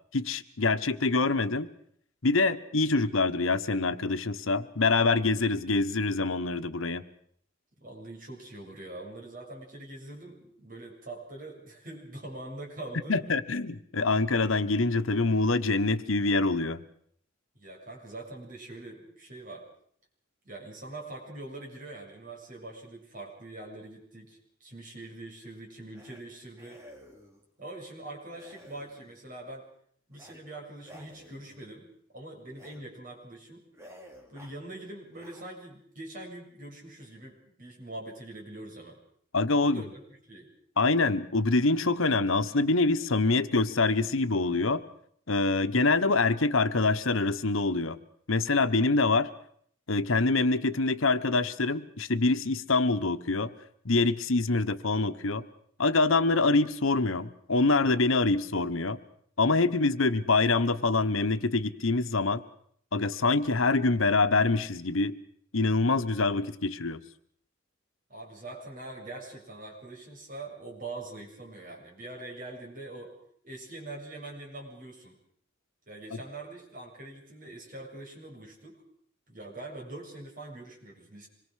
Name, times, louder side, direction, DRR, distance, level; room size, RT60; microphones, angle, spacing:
voice 1, 0.1-1.7 2.2-7.0 13.1-16.8 39.3-39.8 40.8-44.8 45.3-48.0 48.3-49.3 49.9-53.5 53.8-55.4 55.8-59.0 59.4-62.4 62.9-65.2 65.5-67.0, left 3 dB, 85° left, 10 dB, 1.2 m, -25 dB
voice 2, 7.8-13.2 17.5-19.7 20.4-26.8 27.6-29.7 30.1-33.7 34.3-39.0 39.6-40.5 68.1-73.1 73.4-75.2 75.9-78.8 79.3-81.3, right 2 dB, 45° right, -1 dB, 7.5 m, -43 dB
sound 1, 25.9-26.2 26.6-27.5 28.3-29.2 30.1-30.4 30.8-31.7 32.5-32.8 33.2-33.3 33.7-34.6 35.1-35.5, equal, 15° right, 3.4 m, -52 dB
26.0 x 22.0 x 6.5 m, 0.64 s
head